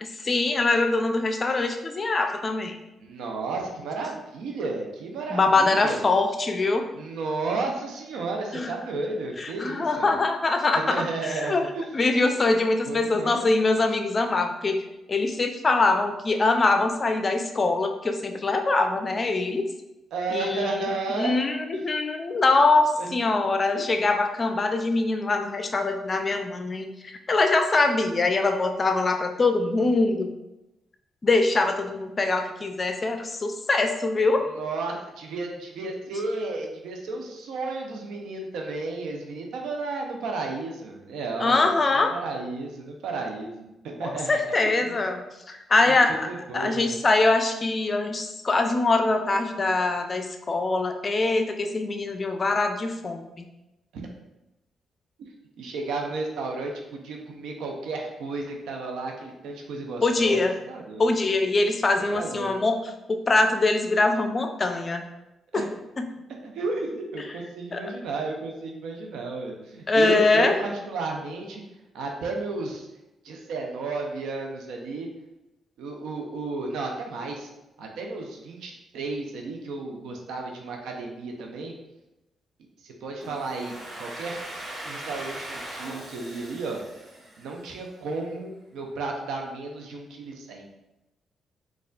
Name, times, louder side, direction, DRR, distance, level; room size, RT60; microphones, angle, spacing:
voice 1, 0.0-2.8 5.3-6.8 8.5-8.7 9.4-14.8 15.1-19.6 20.3-20.9 21.2-30.3 31.2-34.5 41.4-42.1 44.0-46.3 46.5-53.5 60.0-60.5 61.0-65.0 65.5-65.6 66.0-66.1 67.7-67.8 69.9-70.6, left 3 dB, 40° left, 6 dB, 0.4 m, -23 dB
voice 2, 3.0-6.0 6.9-10.2 10.7-11.9 12.9-13.4 20.1-21.4 21.7-21.8 23.0-23.1 34.4-41.7 42.1-44.9 45.9-47.0 53.9-54.1 55.6-61.1 62.1-62.6 65.5-65.7 66.4-71.6 71.9-72.9 73.2-75.1 75.8-77.5 77.8-81.7 82.8-84.4 84.8-86.8 87.4-90.7, right 3 dB, 75° right, 2 dB, 0.5 m, -33 dB
Domestic sounds home sounds, 83.2-88.0, right 1 dB, 50° right, 1.1 m, -40 dB
4.1 x 2.4 x 2.4 m, 0.96 s
hypercardioid pair, 50°, 0 cm